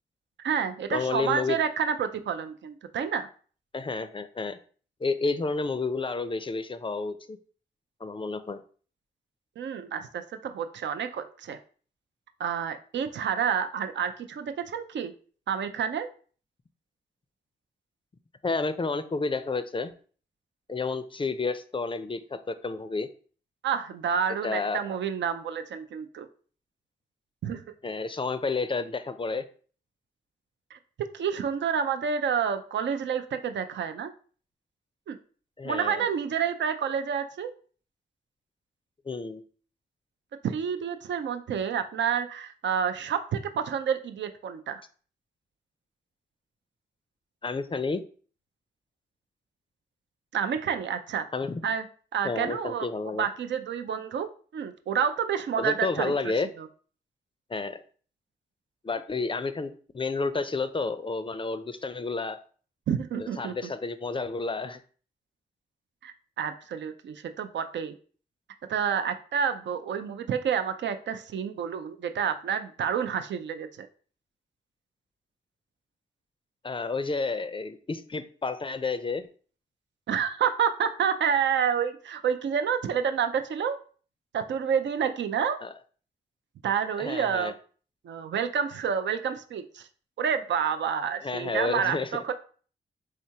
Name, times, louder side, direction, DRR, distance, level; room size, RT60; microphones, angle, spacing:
voice 1, 0.4-3.3 9.6-11.6 12.4-15.1 15.5-16.1 23.6-26.3 27.4-27.6 30.7-34.1 35.1-35.2 35.6-37.5 40.4-44.8 50.3-51.3 51.6-51.8 52.1-52.9 53.2-54.3 54.5-56.7 62.9-63.7 66.0-67.9 68.7-73.9 80.1-83.7 84.3-85.6 86.6-87.5 88.0-89.9 90.2-92.3, right 7 dB, 70° right, 8 dB, 0.5 m, -29 dB
voice 2, 0.9-1.6 3.7-4.6 5.0-7.4 8.0-8.6 18.4-19.9 20.7-23.1 24.4-24.8 27.8-29.5 35.6-36.0 39.1-39.4 47.4-48.0 51.3-51.6 52.2-53.3 55.6-56.5 57.5-57.8 58.8-62.4 63.1-64.8 76.6-79.2 85.6-85.7 87.0-87.5 91.2-92.1, left 4 dB, 25° left, 11 dB, 0.4 m, -30 dB
3.6 x 3.3 x 2.8 m, 0.42 s
supercardioid pair, 45°, 19 cm